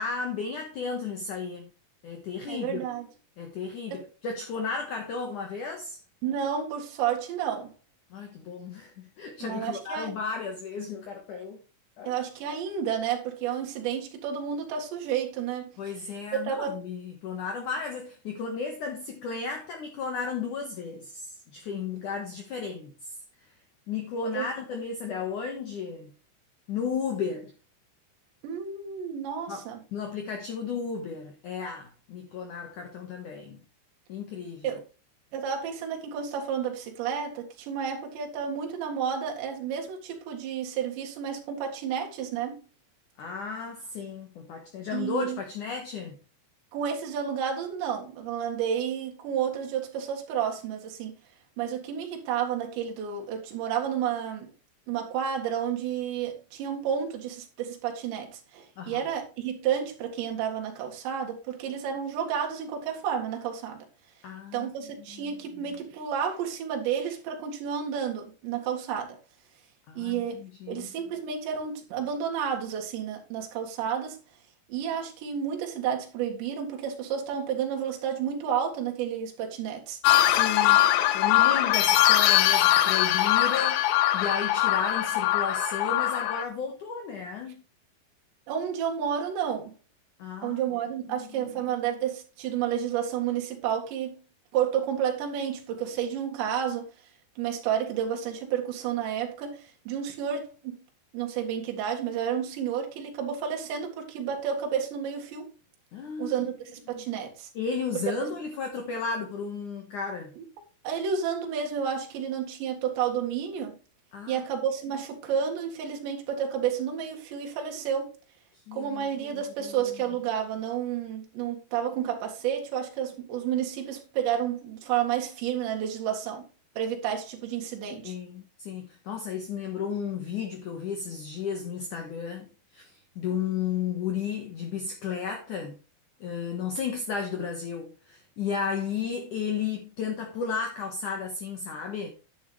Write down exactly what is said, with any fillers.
bem atento nisso aí. É terrível. É verdade. É terrível. Já te clonaram o cartão alguma vez? Não, por sorte não. Ai, que bom. Já me clonaram é... várias vezes meu cartão. Eu acho que ainda, né? Porque é um incidente que todo mundo tá sujeito, né? Pois é, eu tava... não, me clonaram várias vezes. Me clon... Nesse da bicicleta, me clonaram duas vezes, em lugares diferentes. Me clonaram eu... também, sabe aonde? No Uber. Hum, nossa. No, no aplicativo do Uber. É, me clonaram o cartão também. Incrível. Eu... Eu tava pensando aqui, quando você tá falando da bicicleta, que tinha uma época que tava muito na moda, é o mesmo tipo de serviço, mas com patinetes, né? Ah, sim, com patinete. Já andou de patinete? Com esses de alugados, não. Eu andei com outras de outras pessoas próximas, assim. Mas o que me irritava naquele do... Eu morava numa, numa quadra onde tinha um ponto desses, desses patinetes. Aham. E era irritante para quem andava na calçada, porque eles eram jogados em qualquer forma na calçada. Ah. Então você tinha que meio que pular por cima deles para continuar andando na calçada. Ah, e entendi. Eles simplesmente eram abandonados assim na, nas calçadas. E acho que muitas cidades proibiram porque as pessoas estavam pegando uma velocidade muito alta naqueles patinetes. Sim, eu me lembro dessa história mesmo, proibiram e aí tiraram de circulação, mas agora voltou, né? Onde eu moro, não. Ah. Onde eu moro, acho que foi uma, deve ter tido uma legislação municipal que cortou completamente, porque eu sei de um caso, de uma história que deu bastante repercussão na época, de um senhor, não sei bem que idade, mas era um senhor que ele acabou falecendo porque bateu a cabeça no meio-fio, ah. usando esses patinetes. Ele usando porque... ou ele foi atropelado por um cara? Ele usando mesmo, eu acho que ele não tinha total domínio ah. e acabou se machucando, infelizmente bateu a cabeça no meio-fio e faleceu. Como a maioria das pessoas que alugava não não estava com capacete, eu acho que as, os municípios pegaram de forma mais firme na legislação para evitar esse tipo de incidente. Sim, sim. Nossa, isso me lembrou um vídeo que eu vi esses dias no Instagram de um guri de bicicleta, uh, não sei em que cidade do Brasil, e aí ele tenta pular a calçada assim, sabe?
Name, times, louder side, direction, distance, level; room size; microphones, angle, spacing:
voice 1, 0.0-1.7 2.0-2.8 3.4-6.0 8.1-11.6 12.0-12.1 15.8-23.1 23.9-26.1 26.7-27.5 29.5-29.7 29.9-33.6 34.1-34.8 43.2-46.2 58.8-59.1 64.2-65.4 69.9-70.9 80.3-83.8 84.1-87.6 90.2-90.8 91.1-91.5 105.9-106.5 106.9-107.1 107.6-110.3 114.1-114.5 118.7-119.1 119.3-120.0 128.0-135.8 136.2-142.1, left 6 dB, 60° left, 2.2 m, -34 dB
voice 2, 2.5-3.1 3.9-4.0 6.2-7.7 9.4-10.1 11.3-11.4 12.1-15.7 16.3-16.8 24.3-24.5 28.4-29.8 34.6-34.8 35.3-42.6 44.9-45.4 46.7-51.1 51.6-54.5 54.9-63.9 64.5-69.2 70.0-74.2 74.7-80.0 88.5-89.7 90.4-94.2 94.5-96.9 97.4-100.8 101.1-105.5 106.2-107.5 108.2-108.3 110.8-113.8 114.3-118.1 118.7-126.5 126.8-128.1, right 8 dB, 75° right, 4.1 m, -31 dB
sound 1, 80.0-86.4, left 13 dB, 80° left, 2.5 m, -22 dB
10.0 x 9.9 x 3.2 m
omnidirectional pair, 5.3 m